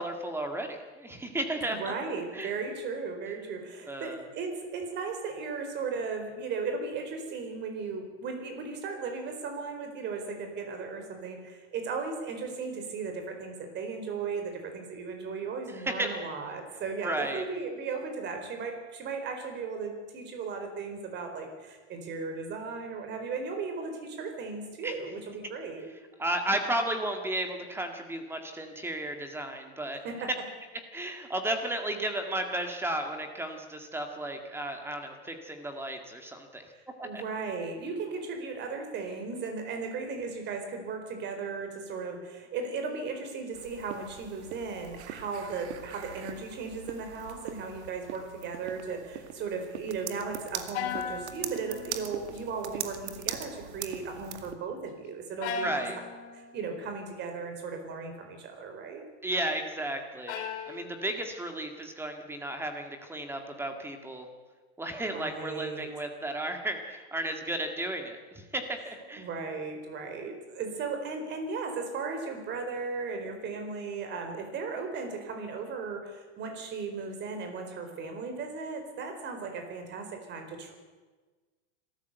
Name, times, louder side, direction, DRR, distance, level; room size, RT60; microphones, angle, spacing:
voice 1, 0.0-1.8 2.3-2.5 3.8-4.3 15.7-16.2 17.0-17.5 24.8-25.0 26.2-30.0 30.9-36.6 37.0-37.2 55.6-56.0 59.2-60.4 60.7-64.3 64.8-69.3, right 1 dB, 5° right, 5 dB, 2.0 m, -34 dB
voice 2, 1.7-25.9 30.0-30.3 36.7-55.9 56.3-59.0 65.1-65.9 69.2-80.7, right 4 dB, 30° right, 5 dB, 4.4 m, -36 dB
sound 1, 43.5-54.5, right 10 dB, 85° right, 2.1 m, -42 dB
sound 2, 50.7-52.4 52.7-53.3 55.4-56.6 60.3-61.4, left 6 dB, 55° left, 3.8 m, -38 dB
26.0 x 13.5 x 8.2 m, 1.3 s
supercardioid pair, 155°, 33 cm